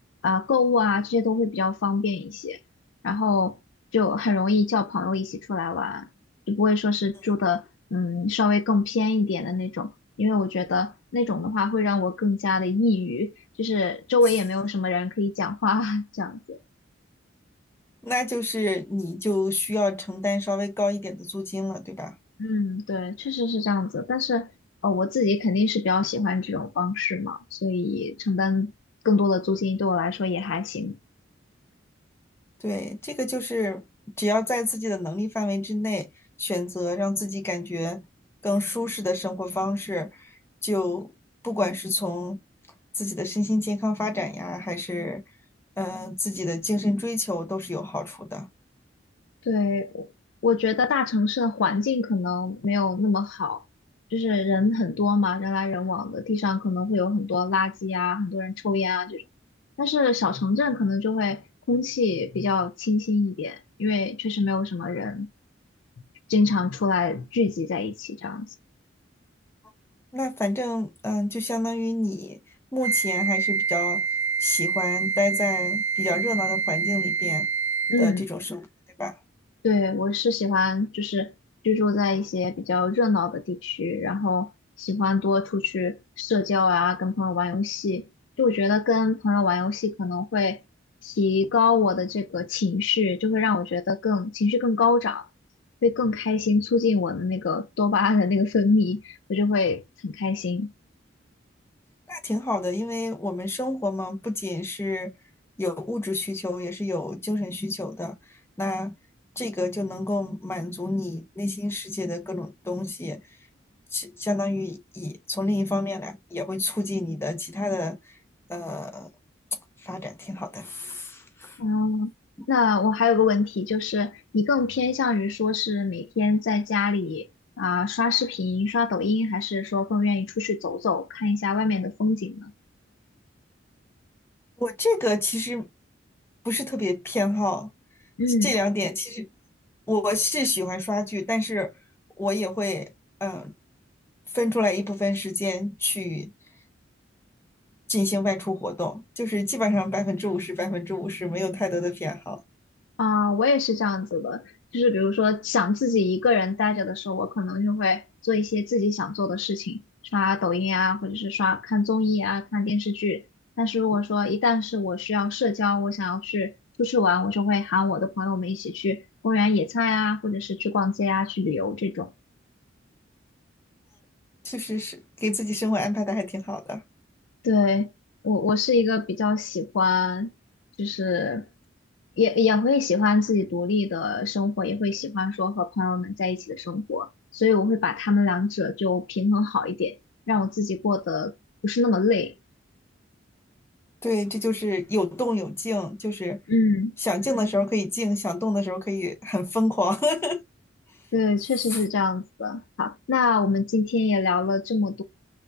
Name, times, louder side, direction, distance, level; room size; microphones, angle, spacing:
voice 1, 0.2-2.6 3.0-3.6 3.9-6.1 6.5-7.6 7.9-9.9 10.2-16.6 22.4-24.5 24.8-28.7 29.0-31.0 49.5-50.1 50.4-53.6 54.1-59.2 59.8-61.4 61.7-65.3 66.3-68.5 77.9-78.2 79.6-81.3 81.6-84.5 84.8-88.1 88.4-90.6 91.0-95.3 95.8-100.7 121.6-122.1 122.5-127.3 127.6-132.5 138.2-138.5 153.0-159.8 160.1-163.2 163.6-166.5 166.8-172.1 177.4-177.9 178.2-180.3 180.8-181.4 182.2-190.0 190.3-191.3 191.6-192.3 196.5-196.9 201.1-205.0, left 4 dB, 80° left, 0.4 m, -24 dB
voice 2, 18.0-22.1 32.6-33.8 34.2-36.1 36.4-38.0 38.4-41.1 41.4-42.4 42.9-45.2 45.8-48.5 70.1-72.4 72.7-74.0 74.4-77.5 78.0-78.7 79.0-79.2 102.1-105.1 105.6-108.2 108.6-108.9 109.4-113.2 113.9-118.0 118.5-119.1 119.8-121.6 134.6-135.7 136.4-137.7 138.4-139.2 139.9-141.7 142.2-142.9 143.2-143.5 144.3-146.3 147.9-152.4 174.4-176.8 194.0-196.4 197.0-200.4 201.7-201.8, left 2 dB, 15° left, 0.7 m, -28 dB
Wind instrument woodwind instrument, 72.8-78.2, right 5 dB, 90° right, 0.4 m, -26 dB
5.8 x 2.2 x 2.6 m
head